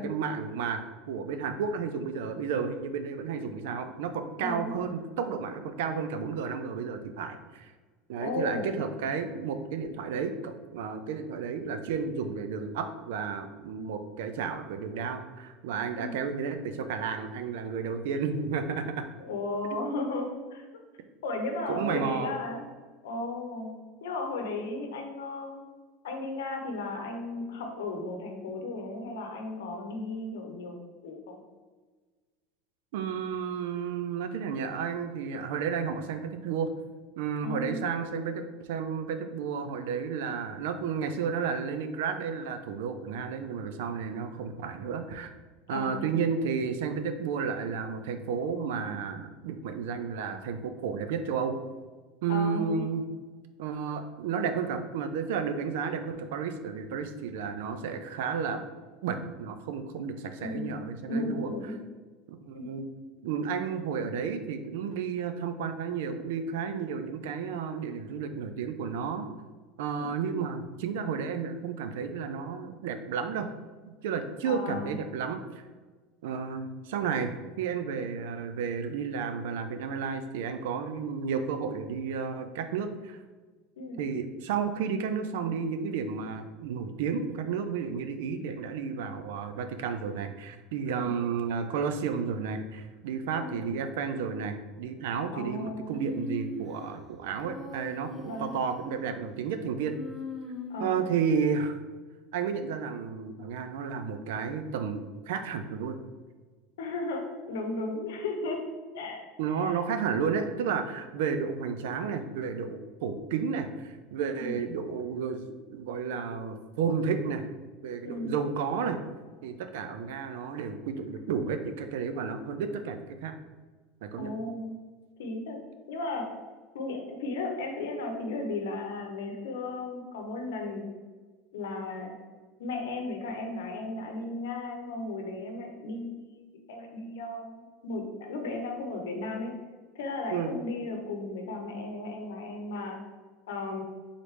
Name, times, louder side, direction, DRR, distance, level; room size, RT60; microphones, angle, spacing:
voice 1, 0.0-7.7 8.1-19.1 19.7-19.8 21.7-22.3 32.9-36.7 37.2-45.3 45.7-51.6 52.2-53.0 53.6-58.6 59.0-61.5 62.3-62.8 63.2-69.3 69.8-73.5 74.0-75.6 76.2-83.2 84.0-100.0 100.8-101.8 102.3-106.0 109.4-117.4 117.8-119.0 119.4-123.3 124.0-124.3 140.3-140.5, right 6 dB, 75° right, 8 dB, 0.4 m, -32 dB
voice 2, 4.4-4.7 8.2-8.8 15.9-16.1 19.2-20.7 21.2-22.6 23.0-23.7 24.0-25.6 26.0-31.4 37.4-37.8 45.7-46.1 52.3-52.8 60.4-60.7 61.1-61.8 62.5-62.8 69.9-70.1 74.4-75.0 83.8-84.1 91.0-91.2 93.3-93.6 95.3-95.9 98.2-98.5 100.7-101.0 106.8-108.6 108.9-109.2 109.6-109.8 114.3-114.6 118.0-118.4 124.2-124.8 125.2-125.6 125.9-126.3 126.7-130.9 131.5-132.1 132.6-139.5 139.9-143.0 143.5-143.8, left 2 dB, 80° left, 3 dB, 0.8 m, -35 dB
Human voice, 95.9-96.9 97.4-99.0 99.8-101.1, left 2 dB, 10° left, 0.8 m, -40 dB
3.9 x 3.2 x 3.2 m, 1.4 s
hypercardioid pair, 90°, 0 cm